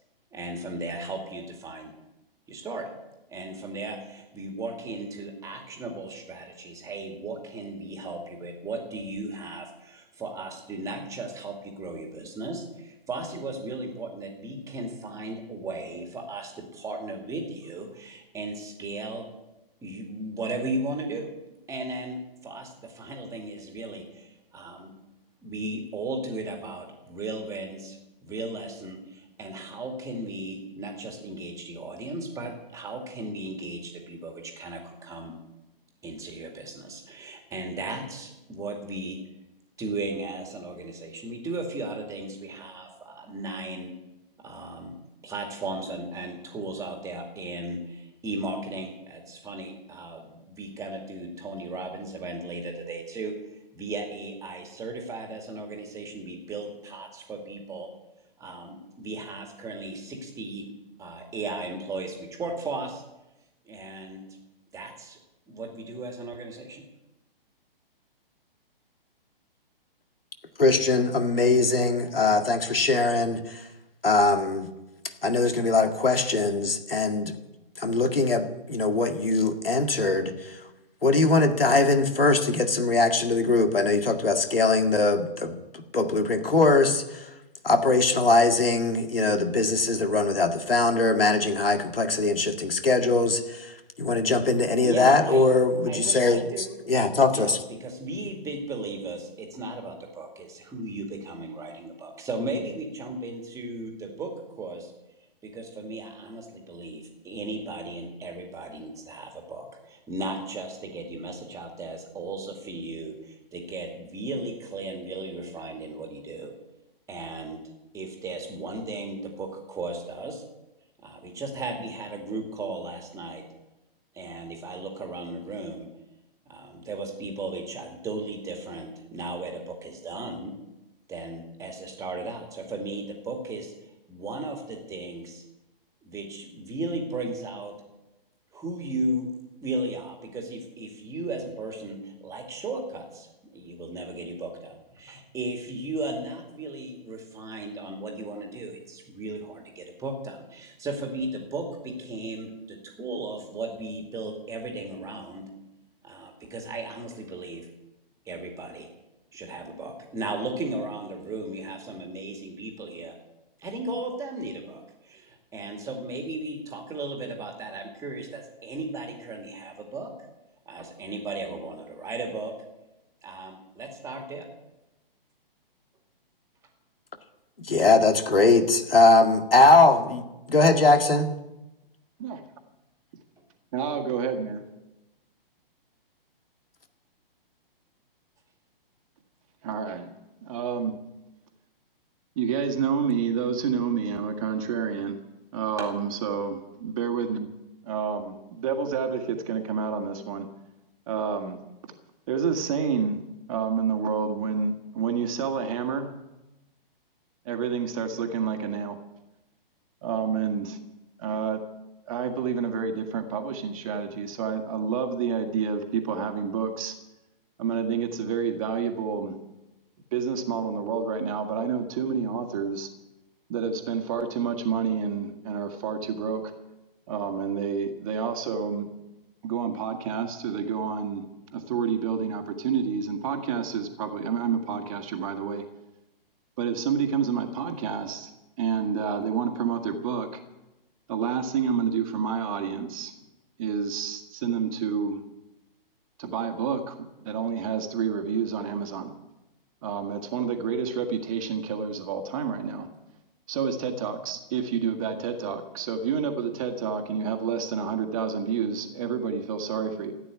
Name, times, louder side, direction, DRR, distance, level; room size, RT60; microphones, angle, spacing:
voice 1, 0.3-1.9 2.5-2.9 3.3-19.2 19.8-21.3 21.7-24.9 25.4-35.3 36.0-39.2 39.8-43.9 44.4-45.0 45.2-53.3 53.7-57.9 58.4-60.7 61.0-63.0 63.7-64.2 64.7-65.2 65.5-66.8 94.8-95.5 95.9-96.8 97.1-104.9 105.4-116.5 117.1-117.6 117.9-120.4 121.0-123.4 124.1-125.9 126.5-130.5 131.1-133.7 134.1-135.4 136.0-137.8 138.5-139.3 139.6-155.5 156.0-157.7 158.3-158.9 159.3-163.2 163.6-170.1 170.7-172.5 173.2-174.5 195.8-195.9, right 2 dB, 10° right, 3 dB, 2.3 m, -36 dB
voice 2, 70.6-73.6 74.0-74.7 75.2-77.3 77.8-80.5 81.0-85.6 85.9-87.2 87.6-93.7 94.0-96.4 96.9-97.6 177.7-181.3, left 3 dB, 75° left, 6 dB, 2.0 m, -21 dB
voice 3, 183.7-184.6 189.6-190.1 190.4-191.0 192.3-195.2 195.5-197.5 197.8-200.5 201.1-201.6 202.3-203.2 203.5-206.1 207.4-209.0 210.0-210.8 211.2-211.6 212.1-216.9 217.6-219.4 220.1-222.9 223.5-226.5 227.1-228.9 229.4-231.2 231.5-235.6 236.6-238.3 238.6-240.3 241.1-243.1 243.6-245.2 246.2-249.1 249.8-252.9 253.5-260.1, right 7 dB, 35° right, 6 dB, 1.8 m, -29 dB
15.5 x 9.3 x 9.6 m, 0.98 s
figure-of-eight pair, 130°, 29 cm